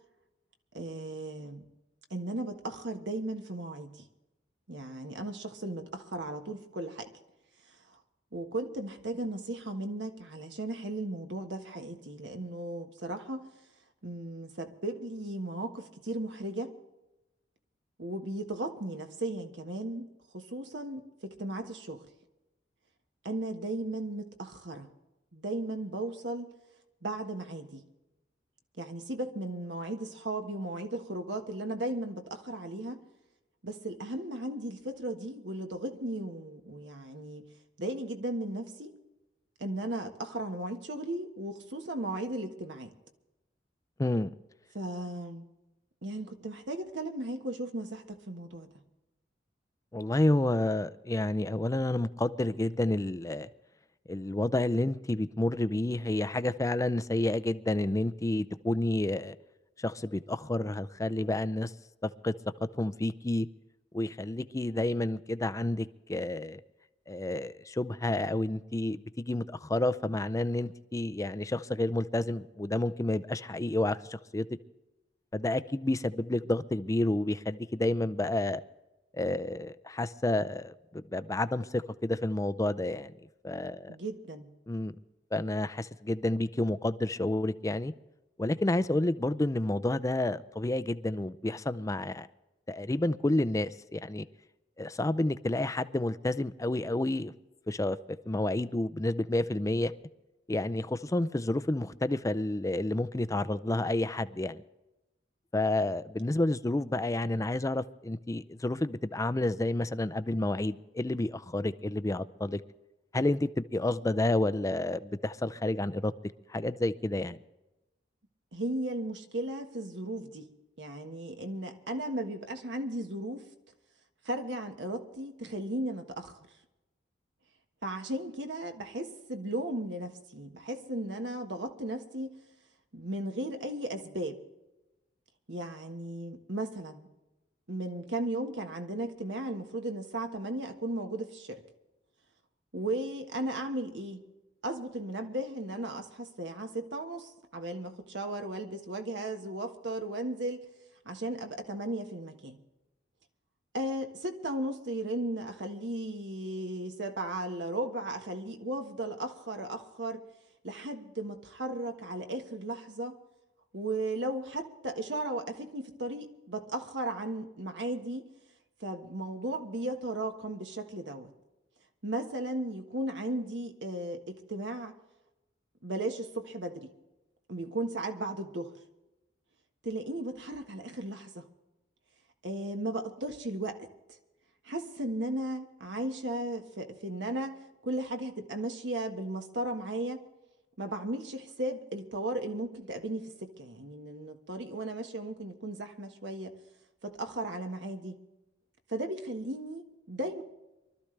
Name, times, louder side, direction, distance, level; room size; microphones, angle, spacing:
voice 1, 0.7-1.6 2.1-4.0 4.7-7.1 8.3-13.5 14.0-16.7 18.0-20.1 20.3-22.0 23.2-24.9 25.3-26.5 27.0-27.8 28.8-33.0 33.6-37.4 37.8-38.9 39.6-42.9 44.7-45.5 46.0-48.7 83.9-84.5 118.5-120.5 120.8-123.4 124.2-126.4 127.8-132.4 132.9-134.4 135.5-137.1 137.7-141.6 142.7-144.2 144.6-150.6 151.0-152.6 153.7-160.2 160.6-163.2 163.7-168.3 168.8-171.3 172.0-174.9 175.8-176.9 177.5-178.7 179.8-181.4 182.4-183.9 184.6-190.2 190.8-196.6 197.0-198.2 198.9-200.4, right 1 dB, 75° right, 1.5 m, -36 dB
voice 2, 44.0-44.3 49.9-53.5 54.1-59.4 59.8-61.7 62.0-62.3 62.8-63.5 63.9-66.6 67.1-74.5 75.3-78.6 79.1-83.1 83.4-84.0 84.7-84.9 85.3-87.9 88.4-92.3 92.7-94.2 94.8-97.3 97.7-99.9 100.5-104.6 105.5-112.6 113.1-116.1 116.5-117.4, left 1 dB, 20° left, 0.5 m, -30 dB
24.0 x 13.5 x 3.3 m
head